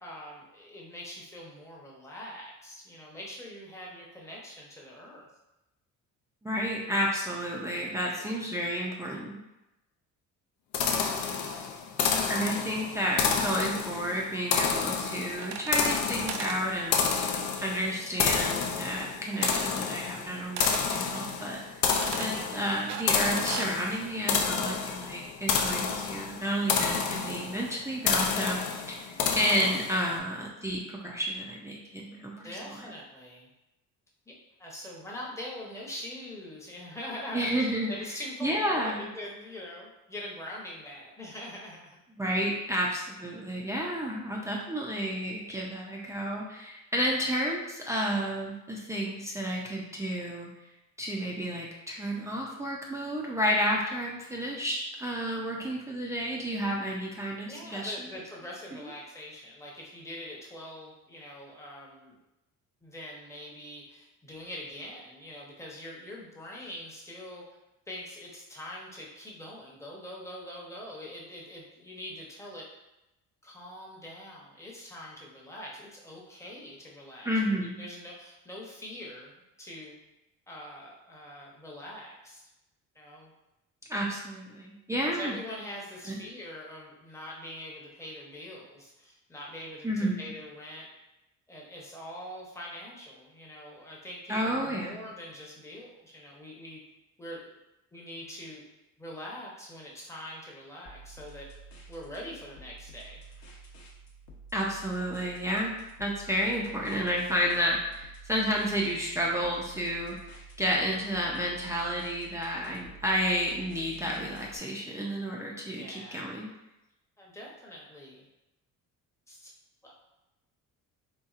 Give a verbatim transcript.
um, it makes you feel more relaxed. You know, make sure you have your connection to the earth. Right, absolutely. That seems very important. And I think that going forward, being able to try these things out and understand that connection that I have not only with myself, but with uh, the earth surrounding me as well, I think may- is going to not only benefit me mentally, but also in uh, the progression that I make in my own personal Definitely. Yeah, so run out there with no shoes. If life. it's too cold, Yeah. then, you know, get a grounding mat. Right, absolutely. Yeah, I'll definitely give that a go. And in terms of the things that I could do to maybe like turn off work mode right after I'm finished uh, working for the day, do you have any kind of Yeah, the the suggestions? progressive Mhm. relaxation. Like if you did it at twelve, you know, um, then maybe doing it again, you know, because your your brain still thinks it's time to keep going. Go, go, go, go, go. It it it you need to tell it, calm down. It's time to relax. It's okay to relax. You, you- Mhm. there's no no fear to uh uh relax. You know, Absolutely. because Yeah. everyone has this fear of not being able to pay their bills, not being able to, to pay Mhm. their rent, and it's all financial. You know, I think people Oh are yeah. more than just bills. You know, we we we're we need to relax when it's time to relax so that we're ready for the next day. Absolutely. Yeah. That's very important. And I find that sometimes I do struggle to get into that mentality that I, I need that relaxation in order to keep Yeah, going. uh, definitely. S-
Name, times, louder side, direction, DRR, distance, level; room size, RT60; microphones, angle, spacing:
voice 1, 0.0-5.3 8.2-8.3 22.3-22.5 32.4-33.5 34.3-34.4 34.6-37.5 37.9-42.0 57.5-62.2 62.8-67.4 67.9-72.7 73.4-79.9 80.5-82.5 82.9-83.3 85.1-90.9 91.5-96.8 97.2-97.4 97.9-98.6 99.0-101.5 101.9-103.2 115.8-116.3 117.2-118.2 119.3-119.5 119.8-119.9, left 1 dB, 10° left, -3 dB, 0.8 m, -43 dB
voice 2, 6.4-9.4 12.3-17.0 17.6-21.9 22.2-28.6 28.9-32.5 37.3-37.9 38.4-39.1 42.2-50.5 51.0-57.9 58.8-58.9 77.2-77.8 83.9-85.3 86.1-86.2 89.8-90.3 94.3-95.0 104.5-105.7 106.0-116.5, equal, 10° right, -3 dB, 0.4 m, -31 dB
sound 1, 10.7-30.1, left 6 dB, 90° left, 0.6 m, -30 dB
sound 2, 15.3-16.0 16.3-16.6 19.3-19.8 20.6-20.9 22.0-22.3 22.9-23.8, right 7 dB, 75° right, 0.5 m, -38 dB
sound 3, 100.9-114.6, right 3 dB, 55° left, 0.8 m, -50 dB
4.1 x 3.6 x 2.4 m, 0.95 s
cardioid pair, 150°, 34 cm